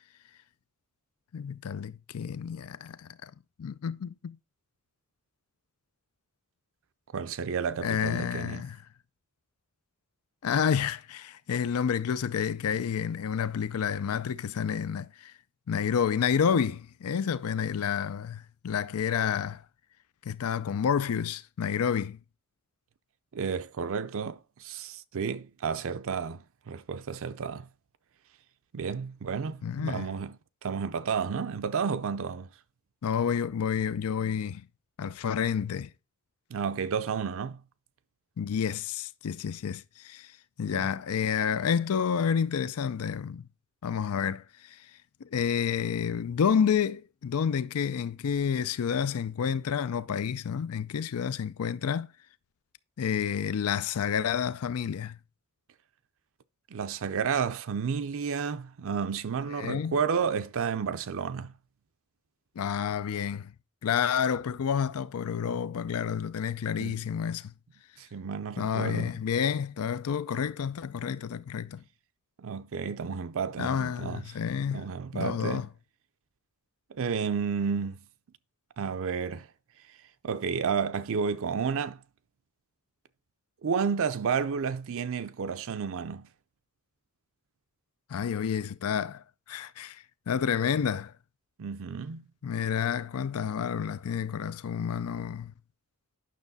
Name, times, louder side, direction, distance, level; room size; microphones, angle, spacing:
voice 1, 1.3-3.3 3.6-4.4 7.8-8.8 10.4-15.3 15.7-19.6 20.2-22.2 29.6-30.1 33.0-34.7 35.0-35.9 38.4-43.5 43.8-44.9 45.2-52.1 53.0-55.2 59.6-60.0 62.6-63.5 63.8-67.5 68.6-71.8 73.6-74.8 75.1-75.7 88.1-91.1 92.4-95.5, left 7 dB, 85° left, 0.4 m, -29 dB
voice 2, 7.1-8.6 23.3-27.7 28.7-30.3 30.6-32.5 36.5-37.6 40.7-40.9 56.7-61.5 66.8-67.0 68.0-69.1 72.4-74.2 74.7-75.7 76.9-78.0 78.8-79.5 80.2-82.0 83.6-86.3 91.6-92.3, right 6 dB, 65° right, 0.5 m, -31 dB
9.3 x 6.3 x 4.0 m
head